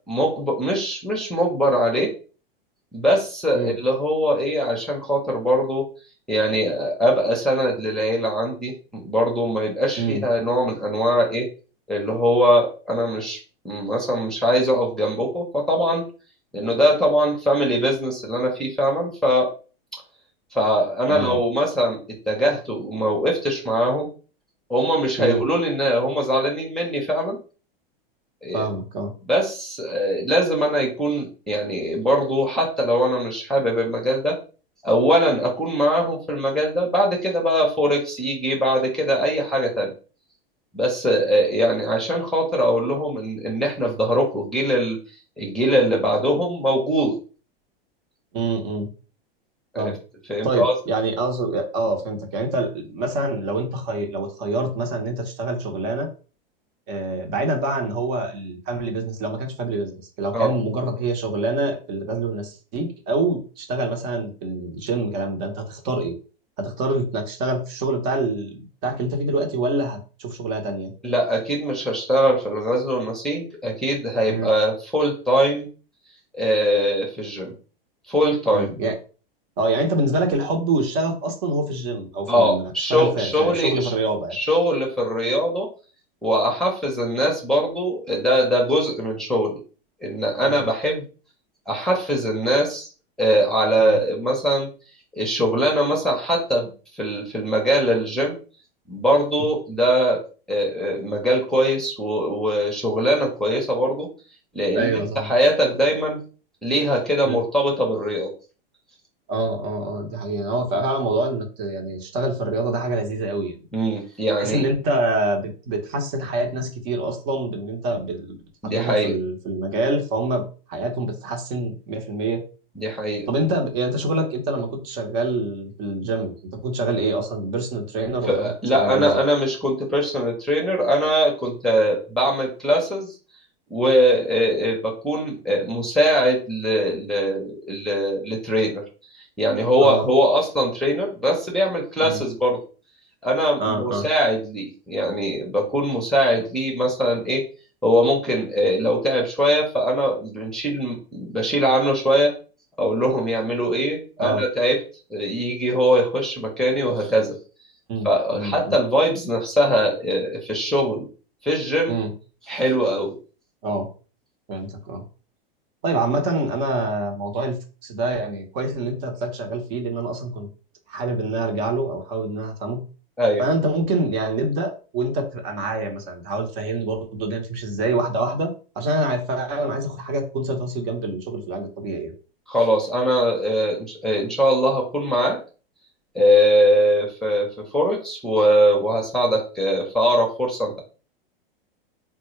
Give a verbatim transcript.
مجبر مش مش مجبر عليه، بس مم. اللي هو ايه عشان خاطر برضه يعني ابقى سند للعيلة عندي، برضه ما يبقاش مم. فيها نوع من انواع ايه اللي هو انا مش مثلا مش عايز اقف جنبكم. فطبعا لانه ده طبعا فاميلي بيزنس اللي انا فيه فعلا. ف فانا مم. لو مثلا اتجهت وما وقفتش معاهم، هما مش مم. هيقولوا لي ان هما زعلانين مني فعلا. فاهمك اه. بس آه، لازم انا يكون يعني برضو حتى لو انا مش حابب المجال ده، اولا اكون معاهم في المجال ده، بعد كده بقى فوركس يجي، بعد كده اي حاجة تانية. بس آه، يعني عشان خاطر اقول لهم ان إن احنا في ظهركم، الجيل ال- الجيل اللي بعدهم موجود. مم. فاهم. عرفت فهمت طيب قصدي؟ يعني اقصد اه فهمتك. يعني انت مثلا لو انت خي... لو اتخيرت مثلا ان انت تشتغل شغلانه، آه، بعيدا بقى عن هو الفاميلي بيزنس، لو ما كانش فاميلي بيزنس، لو كان اه. مجرد هي شغلانه في الغزل والنسيج، او تشتغل مثلا في الجيم الكلام ده، انت هتختار ايه؟ هتختار انك تشتغل في الشغل بتاع ال... بتاعك اللي انت فيه دلوقتي، ولا هتشوف شغلانه تانيه؟ لا اكيد مش هشتغل في الغزل والنسيج، اكيد مم. هيبقى فول تايم في الجيم، فول مم. تايم. يعني اه يعني انت بالنسبه لك الحب والشغف اصلا هو في الجيم، او في ال... اه انك تشتغل شو في... في شغلي شغل في ش- الرياضه يعني. شغل في الرياضة، واحفز الناس برضو، ده ده جزء من شغلي، ان انا مم. بحب احفز الناس آه، على مثلا الشغلانة، مثلا حتى في ال- في المجال الجيم برضو ده آه، آه، مجال كويس و- وشغلانة كويسة برضو، لان ايوه انت صح. حياتك دايما ليها كده مرتبطة بالرياضة. اه اه اه دي حقيقة. هو فعلا موضوع انك ت- يعني تشتغل في الرياضة ده حاجة لذيذة قوي يعني. مم، تحس ان يعني انت بت بتحسن حياة ناس كتير اصلا، بان انت بت- دي بتحببهم في حقيقة. ال- في المجال، فهم حياتهم بتتحسن مية في المية. دي حقيقة. طب انت يعني انت شغلك، انت لما كنت شغال في الجيم، انت كنت شغال ايه اصلا؟ بيرسونال ترينر ف... ولا انت كنت شغال لا ايه انا انا بالظبط؟ مش كنت بيرسونال ترينر، انا كنت بعمل كلاسز، وبكون مساعد ل... ل... ل... لترينر. يعني هو اه. هو اصلا ترينر بس بيعمل مم. كلاسز برضه، انا اه اه. مساعد ليه، يعني بكون مساعد ليه. مثلا ايه، هو ممكن آه، لو تعب شوية فانا بنشيل بشيل عنه شوية، اقول لهم يعملوا ايه، انا اه. تعبت يجي هو يخش مكاني وهكذا. مم. فحتى مم. الفايبز نفسها آه، في الشغل في الجيم مم. حلوة قوي. اه فهمتك اه. طيب عامة أنا موضوع الفوكس ده يعني كويس إن أنت طلعت شغال فيه، لأن أنا أصلا كنت حابب إن أنا أرجع له، أو أحاول إن أنا أفهمه. ايوه. فأنت ممكن يعني نبدأ وأنت بتبقى معايا مثلا، تحاول تفهمني برضه الدنيا بتمشي إزاي واحدة واحدة، عشان أنا عارف فعلا عايز آخد حاجة تكون سايد هاسل جنب الشغل في العلاج الطبيعي يعني. خلاص انا آه، إن ش- آه، إن شاء الله هكون معاك آه، في في فوركس، و- وهساعدك آه، في اقرب فرصة.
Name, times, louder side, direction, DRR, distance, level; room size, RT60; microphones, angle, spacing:
voice 1, 0.1-2.1 2.9-5.9 6.3-11.5 11.9-13.4 13.6-16.0 16.5-19.5 20.5-24.1 24.7-27.4 28.4-28.7 29.3-34.4 34.8-39.9 40.7-45.0 45.4-47.2 49.7-49.9 50.3-50.7 60.3-60.6 71.0-75.7 76.3-77.5 78.1-78.7 82.3-83.9 84.3-85.7 86.2-89.6 90.0-91.0 91.7-92.9 93.2-94.7 95.1-96.7 97.0-98.3 98.9-100.2 100.5-104.1 104.5-106.2 106.6-108.3 113.7-114.7 118.6-119.1 122.8-123.3 128.3-133.1 133.7-138.8 139.4-142.6 143.2-147.4 147.8-152.3 152.8-154.8 155.1-157.4 158.0-161.1 161.4-161.9 162.5-163.1 173.2-173.4 182.5-185.4 186.1-190.8, equal, ahead, 0 dB, 0.7 m, -21 dB
voice 2, 21.1-21.4 25.2-25.4 28.5-29.1 48.3-48.9 49.7-50.0 50.4-56.1 56.9-59.9 60.2-66.1 66.6-70.9 74.3-74.5 78.5-78.9 79.6-84.4 90.4-90.6 93.8-94.0 104.7-105.3 107.2-107.4 109.3-113.6 114.4-122.4 123.3-126.3 126.6-129.2 139.8-140.1 142.0-142.2 143.6-144.1 154.2-154.4 157.9-158.1 158.3-158.7 161.9-162.1 163.6-163.9 164.5-165.0 165.8-170.5 170.9-172.8 173.4-178.5 178.8-182.1, right 2 dB, 45° right, 3 dB, 1.0 m, -25 dB
3.7 x 2.3 x 3.1 m, 0.36 s
hypercardioid pair, 130°, 30 cm